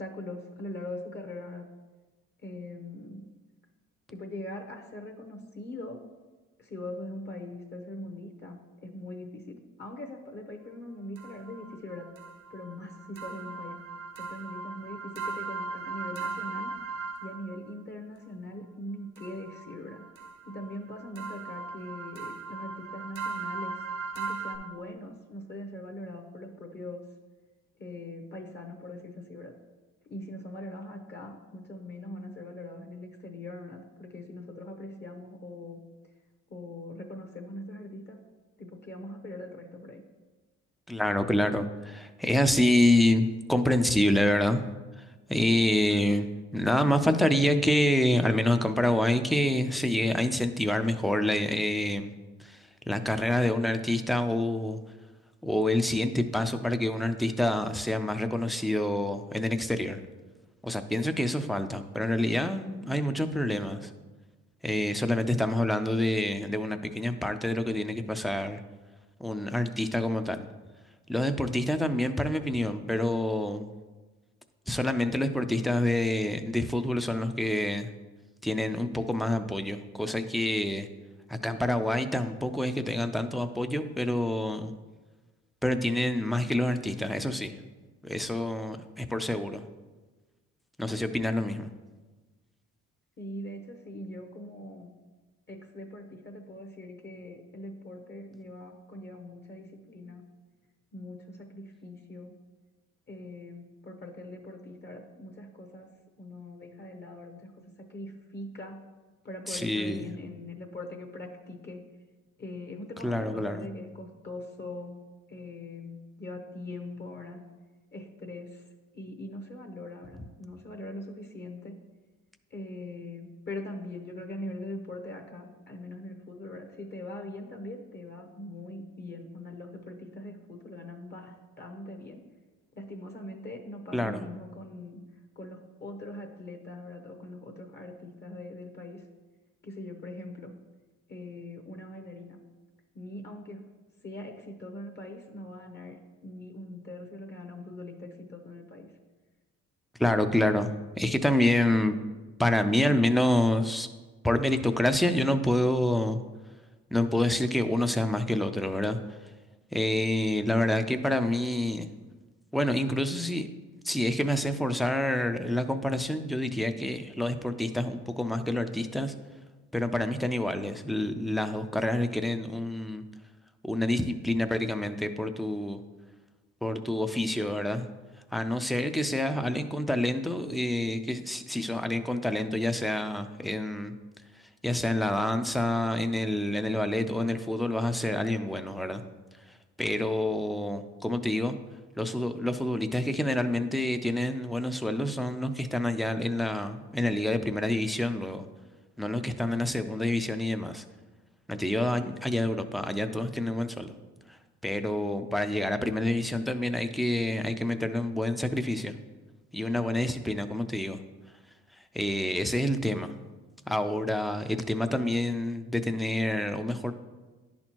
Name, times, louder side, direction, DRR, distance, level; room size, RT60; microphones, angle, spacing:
voice 1, 0.0-1.7 2.4-3.2 4.1-6.0 6.6-12.1 12.5-13.8 14.2-16.7 17.2-20.0 20.5-23.8 24.1-27.1 27.8-29.5 30.0-35.8 36.5-38.2 38.6-40.0 93.2-94.9 95.5-100.2 100.9-102.3 103.1-105.9 106.2-107.5 107.8-108.8 109.2-111.8 112.4-115.0 115.3-117.4 117.9-118.7 118.9-121.8 122.5-132.2 132.7-135.0 135.4-139.0 139.6-140.5 141.1-142.4 142.9-143.6 144.0-148.9, left 1 dB, 35° left, 3 dB, 0.8 m, -42 dB
sound 1, 11.2-17.6 19.2-24.6, right 4 dB, 75° right, 0.9 m, -38 dB
voice 2, 40.9-44.6 45.0-52.1 52.4-54.8 55.4-60.0 60.6-63.9 64.6-68.6 69.2-70.5 71.1-73.7 74.7-77.9 78.4-80.9 81.3-84.7 85.6-87.5 88.0-89.6 90.8-91.7 109.5-110.1 113.0-113.7 133.9-134.2 150.0-150.7 151.0-152.0 152.4-153.9 154.2-156.2 156.9-159.0 159.7-161.9 162.5-163.5 163.8-169.1 169.7-173.0 173.6-175.8 176.6-177.9 178.3-184.0 184.6-189.0 189.8-191.6 192.0-198.5 199.0-200.8 201.5-203.9 204.3-204.4 204.6-209.0 209.5-211.0 211.9-213.1 213.7-216.9, left 1 dB, ahead, 8 dB, 0.4 m, -27 dB
10.5 x 4.3 x 2.9 m, 1.3 s
cardioid pair, 90°, 30 cm